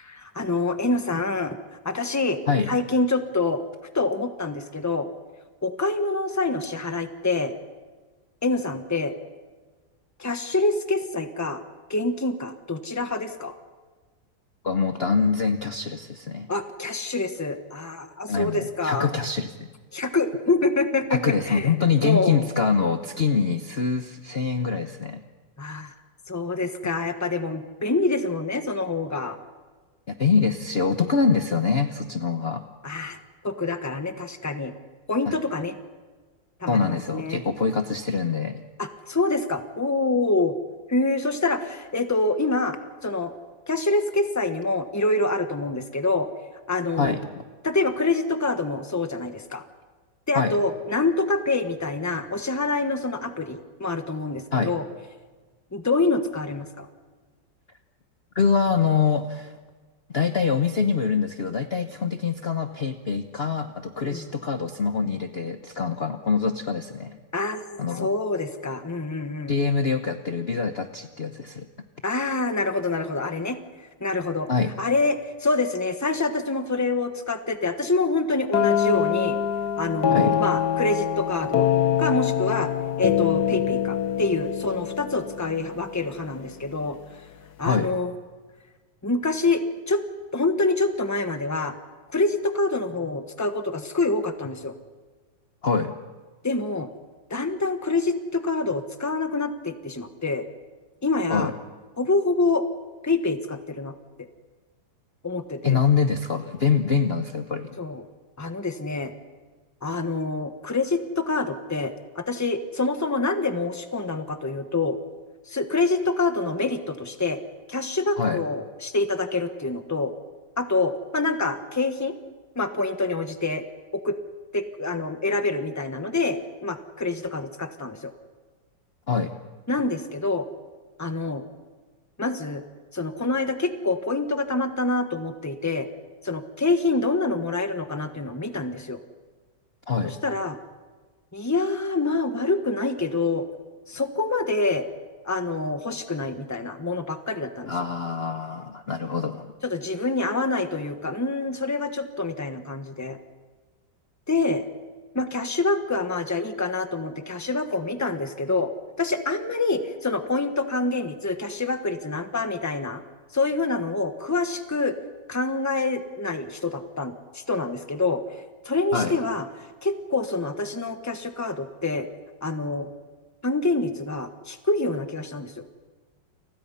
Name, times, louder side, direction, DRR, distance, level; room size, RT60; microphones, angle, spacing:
voice 1, 0.0-1.6 1.8-2.4 2.7-3.6 3.9-5.1 5.6-7.5 8.4-9.1 10.2-11.6 11.9-13.5 16.5-19.1 19.9-21.7 22.0-22.4 25.6-25.9 26.3-29.4 32.8-33.2 33.4-34.7 35.1-35.7 36.6-37.4 38.8-40.5 40.9-42.8 43.0-43.3 43.7-46.3 46.7-47.2 47.6-49.6 50.3-54.8 55.7-56.9 64.0-64.3 67.3-69.5 72.0-73.6 74.0-74.5 74.8-79.4 79.8-81.7 82.0-82.7 83.0-87.0 87.6-88.1 89.0-90.0 90.3-91.7 92.1-94.7 96.4-96.9 97.3-100.5 101.0-101.5 102.0-102.6 103.0-103.9 105.2-105.8 107.8-108.0 108.4-109.1 109.8-115.0 115.5-117.4 117.7-120.1 120.6-122.1 122.5-123.6 123.9-124.2 124.5-128.1 129.7-130.4 131.0-131.4 132.2-132.6 132.9-135.9 136.2-139.0 140.0-140.6 141.3-143.5 143.9-144.9 145.2-147.7 149.6-153.2 154.3-154.6 155.1-158.7 159.0-163.0 163.3-164.9 165.3-168.2 168.6-169.4 169.8-172.1 172.4-172.9 173.4-175.6, left 3 dB, 10° left, 8 dB, 1.2 m, -26 dB
voice 2, 14.6-16.5 18.3-19.7 21.1-25.2 30.2-32.6 36.7-38.6 47.0-47.2 50.3-50.6 54.5-54.8 58.3-59.5 60.1-67.2 67.8-68.1 69.5-71.7 74.5-74.7 80.1-80.4 87.7-87.9 95.6-95.9 101.3-101.5 105.6-107.8 118.2-118.4 129.1-129.3 139.9-140.2 147.7-149.5 168.9-169.2, left 5 dB, 40° left, 7 dB, 1.0 m, -24 dB
sound 1, 78.5-86.3, left 10 dB, 65° left, 1.5 m, -24 dB
29.5 x 29.0 x 5.7 m, 1.4 s
omnidirectional pair, 2.0 m